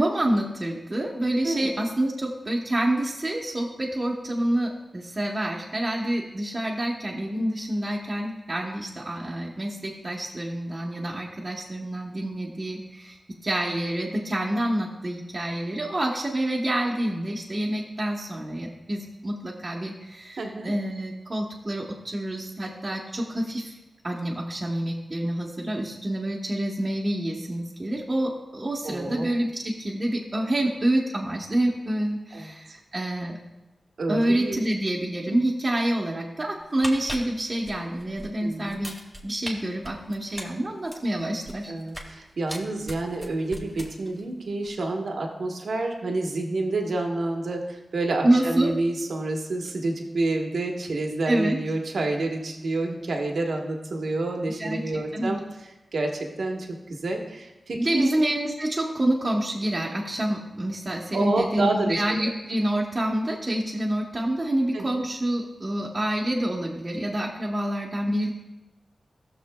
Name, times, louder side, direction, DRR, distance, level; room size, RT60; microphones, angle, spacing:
voice 1, 0.0-23.8 24.0-33.4 34.1-39.0 39.2-41.7 48.2-48.7 51.3-51.6 54.6-54.8 55.1-55.4 57.8-68.3, right 1 dB, 35° right, -4 dB, 1.1 m, -27 dB
voice 2, 20.4-20.7 28.8-29.3 32.3-32.5 34.0-34.6 38.4-38.7 41.7-55.4 55.9-58.2 61.1-62.3 64.7-65.1, right 2 dB, 80° right, 2 dB, 1.1 m, -28 dB
sound 1, 36.6-38.3 38.6-39.5 39.8-42.1 42.5-44.2 44.5-44.7, equal, ahead, 1.7 m, -38 dB
16.5 x 6.6 x 2.3 m, 1.0 s
wide cardioid pair, 65°, 0 cm